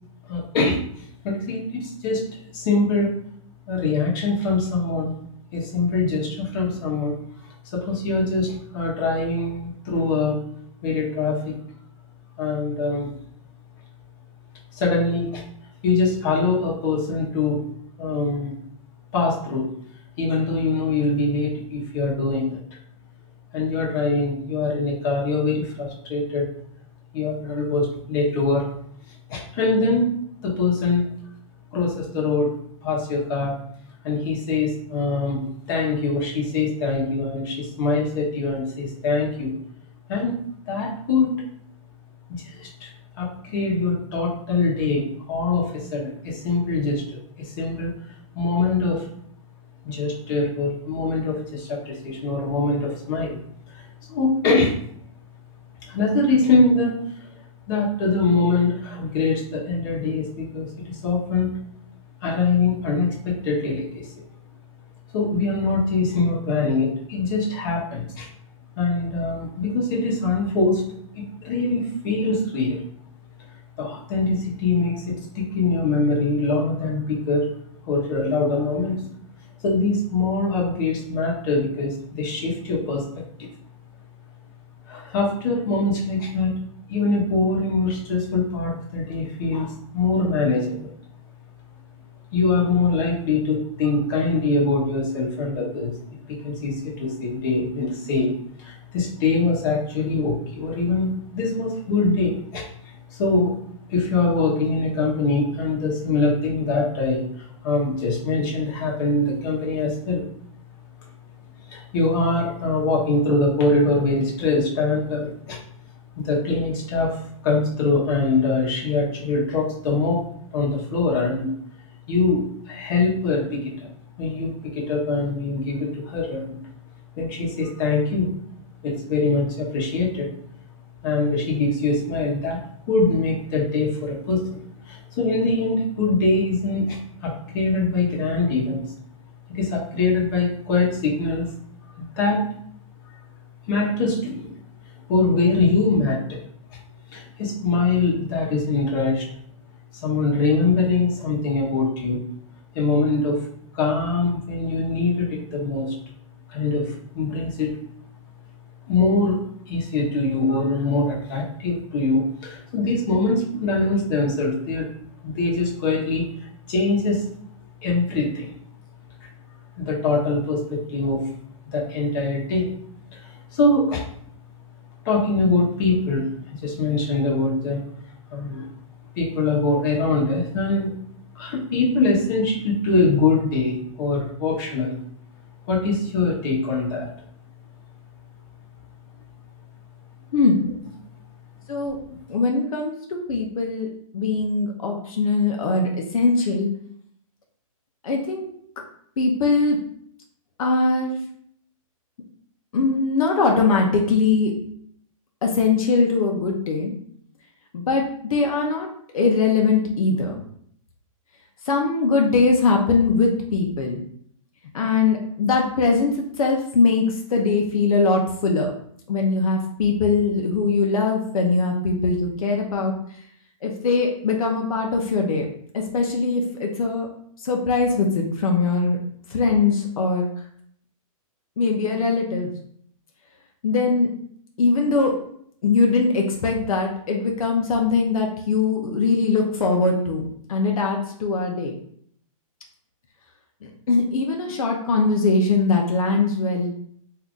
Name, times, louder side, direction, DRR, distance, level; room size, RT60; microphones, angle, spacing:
voice 1, 0.3-3.2 3.7-5.1 5.5-7.1 7.7-10.4 10.8-11.5 12.4-13.1 14.7-15.4 15.8-17.6 18.0-18.6 19.1-19.7 20.2-22.6 23.5-26.5 27.1-28.6 29.3-30.1 30.4-31.0 31.7-32.5 32.8-33.5 34.0-39.5 40.1-40.4 40.7-41.3 42.3-42.9 43.2-47.9 48.3-49.1 49.8-53.4 53.7-53.8 54.1-54.7 55.9-56.9 57.7-61.5 62.2-64.1 65.1-68.3 68.8-70.8 71.2-72.8 73.8-75.0 75.3-77.5 77.9-79.0 79.6-83.2 84.9-86.6 86.9-90.9 92.3-95.9 96.3-98.3 98.6-103.5 103.9-107.2 107.6-110.2 111.7-115.6 116.2-120.2 120.5-121.5 122.1-123.9 124.2-126.6 127.2-128.3 128.8-130.3 131.0-132.6 132.9-134.6 134.8-138.9 139.5-141.5 142.2-142.4 143.7-144.5 145.1-146.4 147.1-149.2 150.0-152.2 152.7-153.4 153.7-155.9 156.5-157.7 158.9-164.9 165.2-167.2 167.8-168.5 169.8-171.2 171.7-172.7 173.1-174.0 175.0-176.2 176.5-177.8 178.3-178.7 179.2-181.0 181.3-185.0 185.7-187.1, left 3 dB, 35° left, -4 dB, 1.0 m, -23 dB
voice 2, 192.3-196.7 198.0-198.5 199.2-199.8 200.6-201.2 202.7-204.5 205.4-206.9 207.7-208.9 209.1-210.4 211.6-214.0 214.7-218.7 219.1-222.9 223.6-225.5 225.7-227.1 227.4-229.0 229.3-230.3 231.6-232.5 233.6-234.1 234.6-235.1 235.6-241.8 243.6-246.7, left 4 dB, 80° left, 1 dB, 0.7 m, -21 dB
2.7 x 2.5 x 3.6 m, 0.65 s
hypercardioid pair, 160°, 18 cm